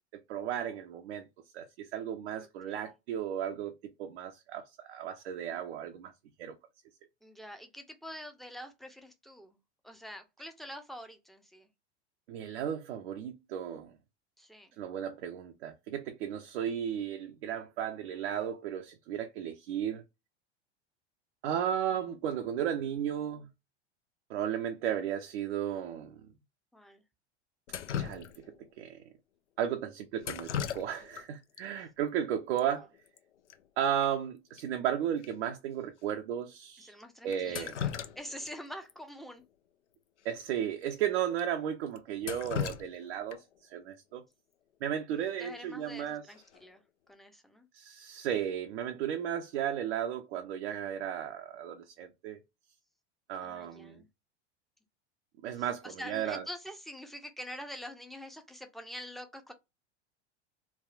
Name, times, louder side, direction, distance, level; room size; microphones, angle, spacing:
voice 1, 0.3-1.3 1.5-6.1 6.4-6.5 12.3-13.9 14.8-20.0 21.4-23.5 24.3-26.1 28.0-28.3 28.8-29.0 29.6-32.9 33.8-36.9 37.2-37.7 40.2-43.4 43.7-44.2 44.8-46.2 47.7-52.4 53.3-54.0 55.4-56.4, right 9 dB, 65° right, 0.6 m, -34 dB
voice 2, 2.4-2.9 7.2-9.6 9.8-11.7 14.4-14.7 26.7-27.0 32.7-32.8 36.8-39.4 45.4-46.8 47.1-47.7 53.4-54.1 55.5-59.5, equal, ahead, 0.5 m, -46 dB
Drip, 27.7-28.7 30.2-31.2 31.5-31.6 32.6-32.7 32.9-33.2 33.5-33.6 34.0-34.1 34.6-34.7 35.2-35.3 36.0-36.2 37.3-38.5 38.9-39.0 40.3-40.4 40.8-40.9 41.4-41.5 42.0-43.6 45.6-45.9 46.3-46.7, left 9 dB, 85° left, 0.5 m, -37 dB
3.4 x 2.3 x 2.3 m
hypercardioid pair, 85°, 35 cm